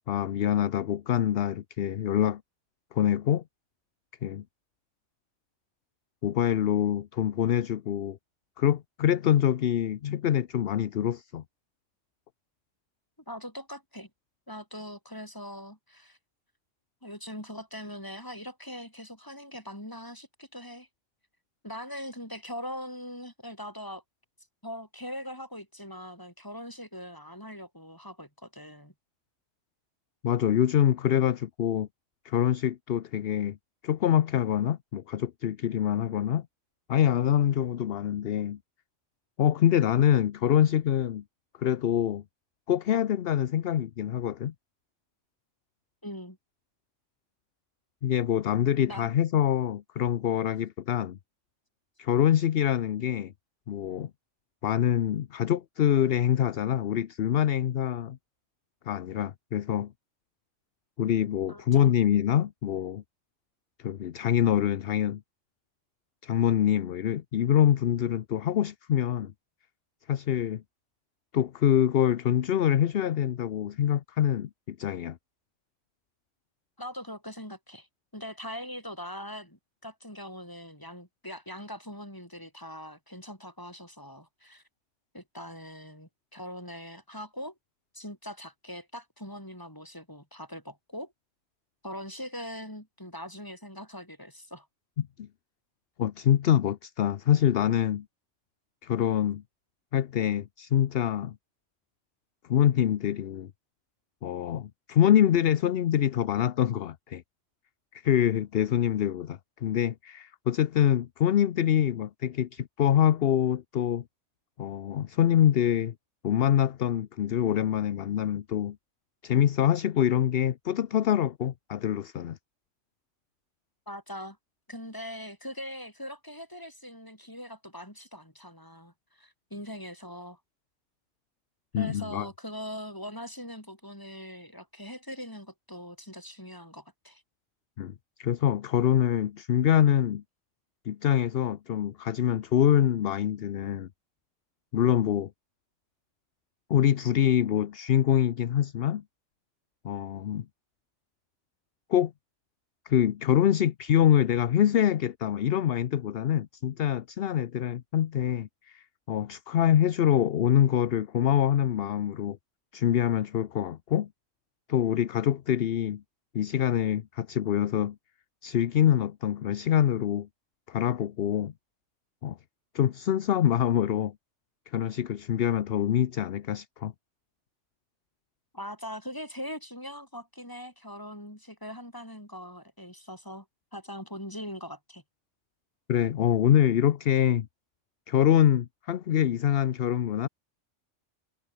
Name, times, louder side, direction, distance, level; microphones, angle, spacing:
voice 1, 0.1-2.4 2.9-3.4 4.2-4.4 6.2-8.2 8.6-11.4 30.2-31.9 32.2-33.6 33.8-36.5 36.9-38.6 39.4-41.2 41.6-42.2 42.7-44.5 48.0-51.2 52.0-53.3 53.7-54.1 54.6-58.2 58.9-59.9 61.0-63.0 63.8-65.2 66.2-69.3 70.1-70.6 71.3-75.2 95.0-95.3 96.0-98.0 98.8-99.4 99.9-101.4 102.5-103.5 104.2-107.2 107.9-114.0 114.6-115.9 116.2-118.8 119.2-122.4 131.7-132.3 137.8-137.9 138.2-140.2 140.9-143.9 144.7-145.3 146.7-149.0 149.8-150.4 151.9-152.1 152.9-162.4 162.7-164.1 164.7-166.0 166.3-168.0 168.4-170.3 170.7-171.5 172.2-172.4 172.7-174.1 174.7-176.9 185.9-187.5 188.1-190.3, left 10 dB, 60° left, 0.9 m, -25 dB
voice 2, 13.3-14.1 14.5-16.2 17.0-20.9 21.6-24.0 24.6-28.9 46.0-46.4 48.9-49.1 61.5-61.9 76.8-77.9 78.1-84.6 85.1-87.5 87.9-91.1 91.8-94.7 123.9-124.4 124.7-130.4 131.7-137.2 178.5-183.5 183.7-185.0, equal, 15° left, 7.4 m, -41 dB
omnidirectional pair, 1.2 m